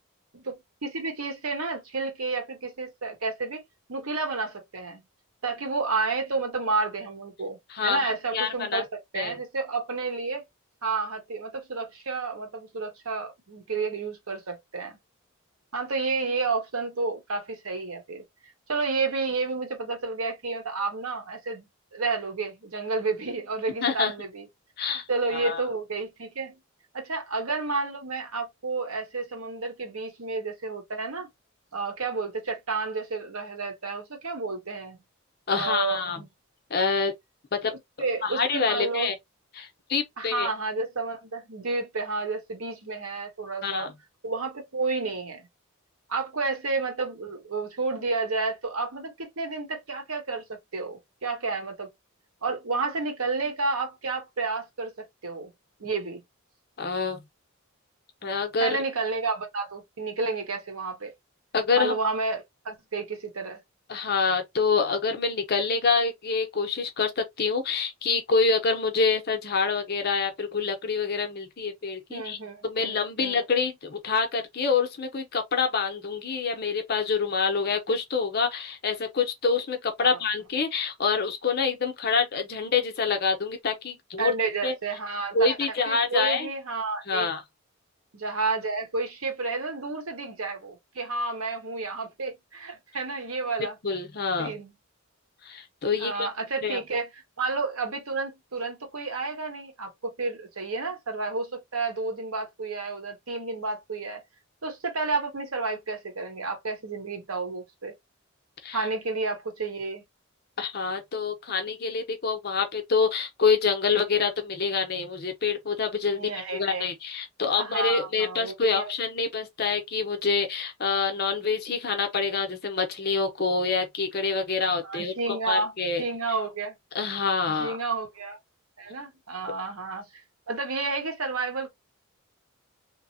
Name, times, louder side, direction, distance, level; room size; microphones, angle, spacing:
voice 1, 0.3-3.6 3.9-5.0 5.4-8.9 9.1-10.4 10.8-15.0 15.7-18.2 18.7-24.5 25.1-26.5 26.9-31.3 31.7-35.0 35.5-36.3 37.7-39.1 40.2-43.9 44.2-45.5 46.1-51.9 52.4-55.5 55.8-56.2 58.6-61.1 61.7-63.6 72.1-73.4 80.0-80.2 84.2-85.5 85.9-87.3 88.1-93.8 94.4-94.7 96.0-97.1 97.4-104.2 104.6-107.9 108.7-110.0 116.1-116.9 117.6-118.9 124.8-125.7 126.0-126.7 127.5-128.4 128.8-130.0 130.5-131.7, right 3 dB, 75° right, 1.0 m, -31 dB
voice 2, 7.7-8.8 9.1-9.4 23.8-24.1 24.8-25.6 35.5-36.2 36.7-37.1 37.5-37.7 38.2-39.1 39.6-40.5 43.6-43.9 56.8-57.2 58.2-58.8 61.5-62.0 63.9-72.4 72.6-84.3 84.6-84.7 85.3-86.5 87.1-87.4 93.8-94.6 95.4-96.3 96.6-96.8 108.6-108.9 110.6-126.0 126.9-127.8, left 5 dB, 45° left, 0.6 m, -26 dB
3.1 x 2.1 x 2.6 m
head